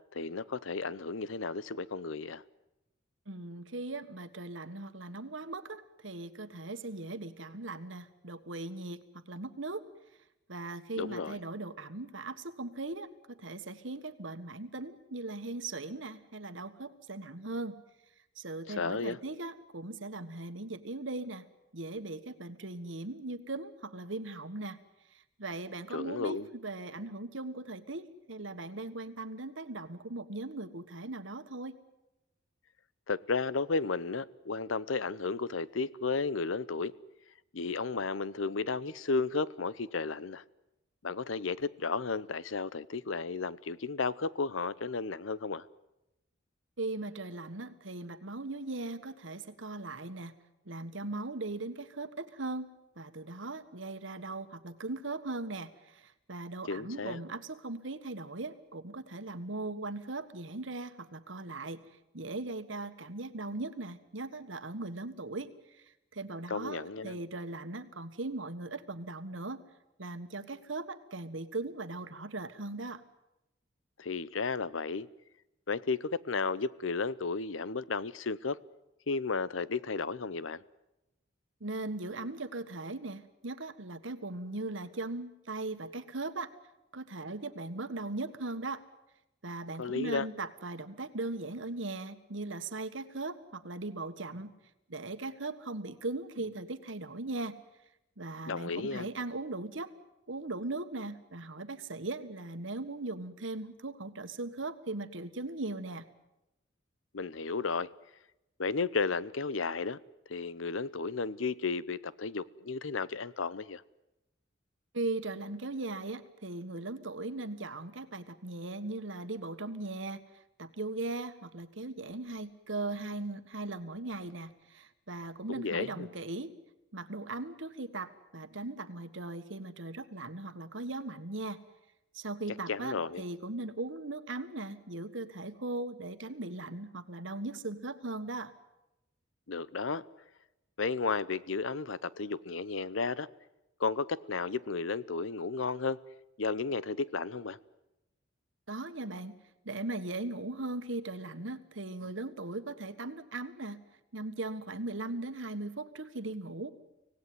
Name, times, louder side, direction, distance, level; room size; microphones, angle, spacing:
voice 1, 0.1-2.4 10.9-11.4 18.7-19.2 25.9-26.5 33.1-36.9 37.5-40.4 41.0-45.6 56.7-57.2 66.5-67.2 74.0-75.1 75.7-78.6 79.1-80.6 89.8-90.3 98.5-99.1 107.1-107.9 108.6-110.0 110.3-113.8 125.5-126.1 132.7-133.2 139.5-140.0 140.8-143.3 143.8-146.0 146.4-147.6, left 4 dB, 85° left, 0.8 m, -33 dB
voice 2, 3.3-9.8 10.5-17.8 18.4-21.4 21.7-24.8 25.1-31.8 46.8-50.4 50.6-61.8 62.1-65.8 66.1-69.6 70.0-73.0 81.6-86.5 86.9-88.8 89.4-94.5 94.9-97.6 98.2-99.9 100.3-106.1 114.9-120.2 120.6-126.5 126.9-131.6 132.1-138.5 148.7-149.4 149.6-153.8 154.1-156.7, right 2 dB, 80° right, 1.5 m, -39 dB
25.5 x 18.0 x 9.4 m
head